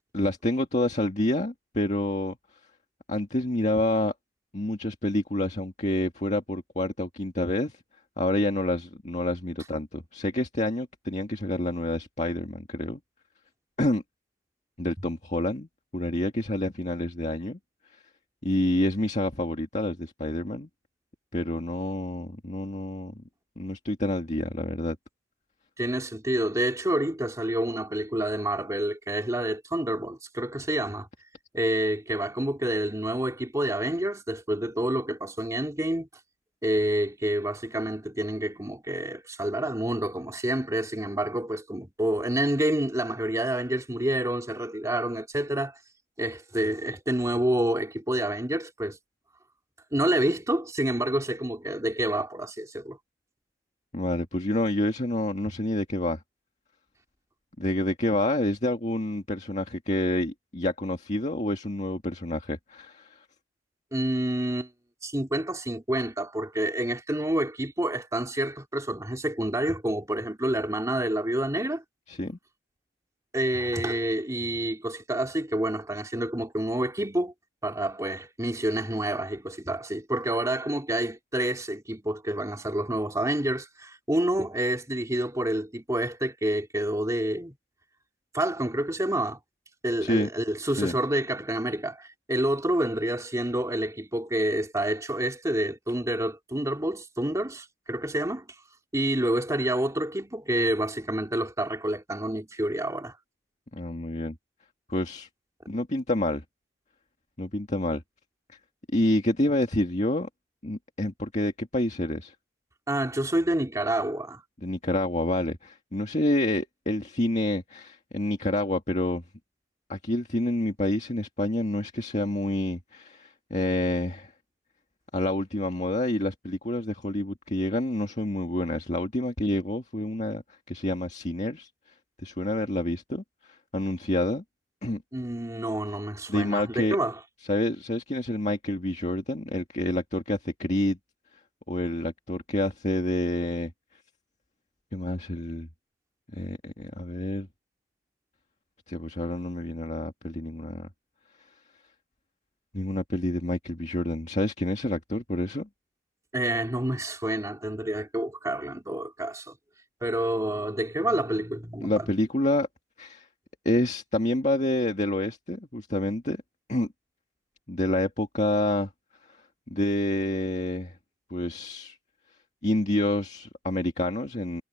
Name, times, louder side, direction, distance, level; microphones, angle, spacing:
voice 1, 0.1-2.4 3.1-4.1 4.5-7.8 8.2-13.0 13.8-14.0 14.8-15.7 15.9-17.6 18.4-20.7 21.3-23.1 23.6-25.0 53.9-56.2 57.6-63.3 72.1-72.4 90.0-90.3 90.8-91.0 103.7-104.4 104.9-105.3 105.7-106.4 107.4-108.0 108.9-110.3 110.6-112.3 114.6-119.2 119.9-124.3 125.1-130.4 130.7-131.7 132.2-134.4 134.8-135.0 136.3-137.0 137.5-141.0 141.7-143.7 144.9-145.7 146.3-147.5 148.9-150.9 152.7-155.7 161.8-162.7 163.0-163.3 163.7-166.4 166.7-166.9 167.7-168.9 169.3-169.4 169.7-170.9 171.3-172.0 172.6-174.6, left 1 dB, 40° left, 2.0 m, -28 dB
voice 2, 25.8-31.1 31.5-36.1 36.6-45.8 46.2-49.0 49.9-53.0 63.9-64.7 65.0-71.8 73.3-77.3 77.6-87.5 88.3-89.4 89.8-98.5 98.9-103.2 112.9-114.4 135.1-137.2 156.3-159.5 160.0-162.1, right 1 dB, 15° right, 2.9 m, -28 dB
head